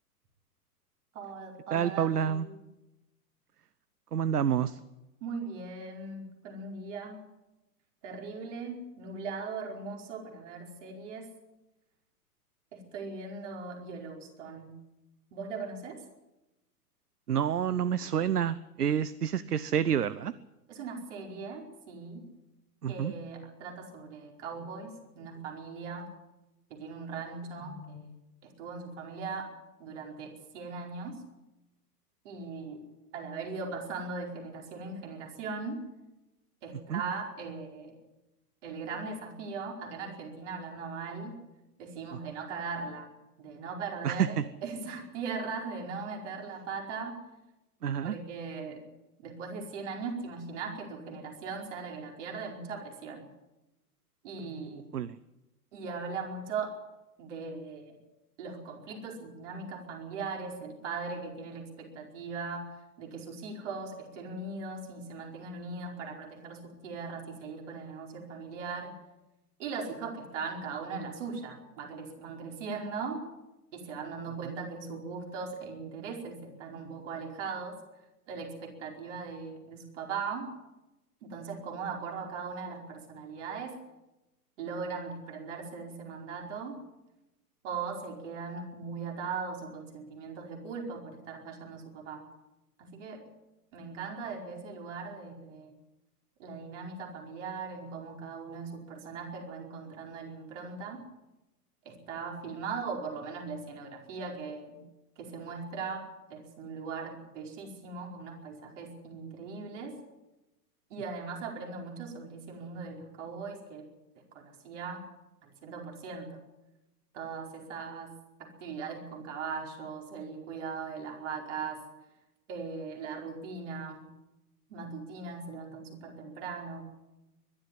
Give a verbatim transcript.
¿Qué tal, Hola, Paula? ¿Cómo andamos? muy bien, con un día terrible, nublado, hermoso para ver series. Estoy viendo Yellowstone. ¿Vos la conocés? No, no me suena. Es, dices que es serio, ¿verdad? Es una serie, sí, Ujú. que trata sobre cowboys, una familia que tiene un rancho que estuvo en su familia durante cien años y al haber ido pasando de generación en generación, Ujú. está eh, el gran desafío, acá en Argentina hablando mal, decimos de Ujú. no cagarla, de no perder esas tierras, de no meter la pata, Ajá. porque después de cien años te imaginás que tu generación sea la que la pierde, mucha presión. Y, Ule. y habla mucho de los conflictos y dinámicas familiares, el padre que tiene la expectativa de que sus hijos estén unidos y se mantengan unidos para proteger sus tierras y seguir con el negocio familiar, y los hijos que están cada uno en la suya, van, cre- van creciendo y se van dando cuenta que sus gustos e intereses están un poco alejados de la expectativa de, de su papá. Entonces, cómo de acuerdo a cada una de las personalidades logran desprenderse de ese mandato o se quedan muy atados o con sentimientos de culpa por estar fallando a su papá. Así que me encanta desde ese lugar, desde la dinámica familiar, en cómo cada uno de sus personajes va encontrando la impronta. Está filmado, o por lo menos la escenografía que, que se muestra, es un lugar bellísimo, con unos paisajes increíbles. Y además aprendo mucho sobre ese mundo de los cowboys que desconocía al ciento por ciento. Todas esas actividades con caballos, el cuidado de las vacas, eh, la rutina matutina, se levantan súper temprano.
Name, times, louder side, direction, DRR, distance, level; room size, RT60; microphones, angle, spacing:
voice 1, 1.1-2.2 5.2-7.2 8.0-11.3 12.7-14.7 15.3-16.0 20.7-22.2 22.9-26.1 26.7-28.1 28.4-29.5 29.8-31.2 32.2-32.8 33.1-35.8 36.6-38.0 38.6-41.4 41.8-43.1 43.4-47.2 48.0-48.8 49.2-53.3 54.2-54.9 55.7-56.8 57.2-58.0 58.4-62.7 63.0-69.0 69.6-73.2 73.7-77.8 78.3-80.5 81.2-83.7 84.6-86.8 87.6-92.2 92.8-93.2 93.7-95.7 96.4-101.0 101.8-104.8 105.2-109.9 110.9-113.8 114.3-115.0 115.6-116.4 117.1-118.1 118.4-121.8 122.5-124.0 124.7-126.9, right 4 dB, 50° right, 2 dB, 4.9 m, -39 dB
voice 2, 1.7-2.5 4.1-4.8 17.3-20.3 22.8-23.1 36.9-37.0 42.1-42.4 44.0-44.4 47.8-48.2 54.9-55.2, right 8 dB, 70° right, 18 dB, 0.8 m, -28 dB
21.5 x 12.0 x 9.9 m, 0.98 s
figure-of-eight pair, 110°, 48 cm